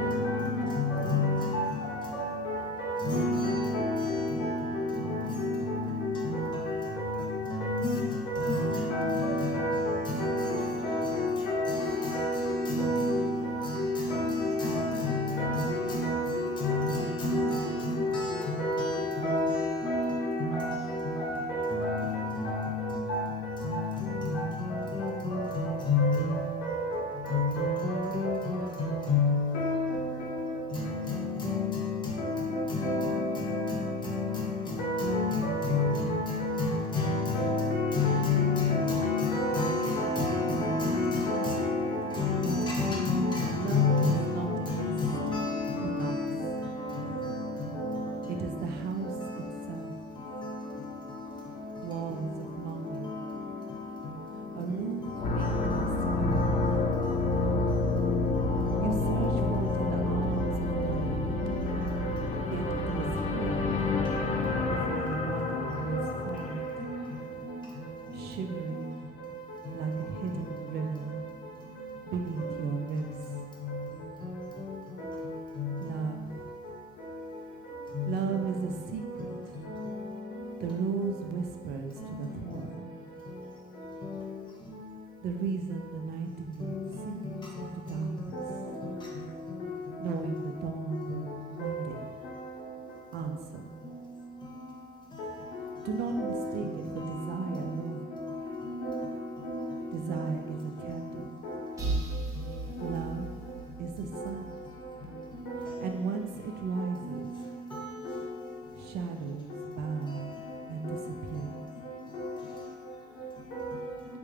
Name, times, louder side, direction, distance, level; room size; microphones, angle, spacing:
voice 1, 0.0-1.7 3.0-3.8 4.3-4.6 4.9-5.3 5.6-7.1 7.5-8.1 8.4-9.6 10.1-10.6 11.1-11.2 11.7-13.4 13.6-14.3 14.6-16.2 16.6-19.5 19.8-21.3 21.7-23.3 23.6-26.6 27.3-29.9 30.7-32.2 32.7-41.6 42.1-45.9 46.3-46.4 47.0-47.2 47.6-47.8 54.0-54.2 58.7-59.6 64.5-64.6 65.1-65.3 69.7-69.9 70.3-70.5 73.6-73.7 75.6-75.8 77.9-78.4 82.0-82.1 84.0-84.2 86.6-87.1 89.1-89.3 96.6-96.8 102.4-102.5 107.7-107.9, left 3 dB, 25° left, 0.8 m, -31 dB
voice 2, 2.1-3.0 3.7-4.0 7.6-7.7 8.3-8.5 8.9-10.4 10.8-11.1 11.5-11.7 12.1-12.3 12.8-13.2 13.8-14.8 15.4-15.7 16.0-16.3 16.6-16.8 17.3-17.5 18.0-18.1 18.6-18.8 19.2-20.0 20.5-20.6 21.2-21.9 23.1-23.2 25.3-25.4 26.0-26.1 27.6-28.0 29.5-29.8 32.2-32.3 32.5-33.1 34.8-35.0 35.4-35.6 36.1-36.5 37.3-38.2 38.7-39.0 39.3-40.3 40.6-40.8 41.3-41.6 41.9-42.0 43.9-44.0 45.8-46.1, equal, 85° left, 0.9 m, -31 dB
voice 3, 40.4-40.9 43.5-44.5 44.8-44.9 45.7-46.2 48.3-50.1 51.8-53.3 54.5-56.7 58.8-61.3 62.5-63.8 64.7-66.7 68.1-69.1 69.7-71.3 72.1-73.3 75.8-76.5 78.1-79.3 80.6-83.0 85.2-88.4 90.0-92.2 93.1-93.7 95.8-98.2 99.9-101.4 102.8-103.5 103.8-104.5 105.8-107.4 108.7-111.7, right 5 dB, 70° right, 0.4 m, -36 dB
sound 1, 55.2-67.1, left 3 dB, 45° left, 0.4 m, -29 dB
sound 2, 101.8-105.5, right 2 dB, 20° right, 0.6 m, -36 dB
3.3 x 2.5 x 3.2 m
cardioid pair, 110°, 17 cm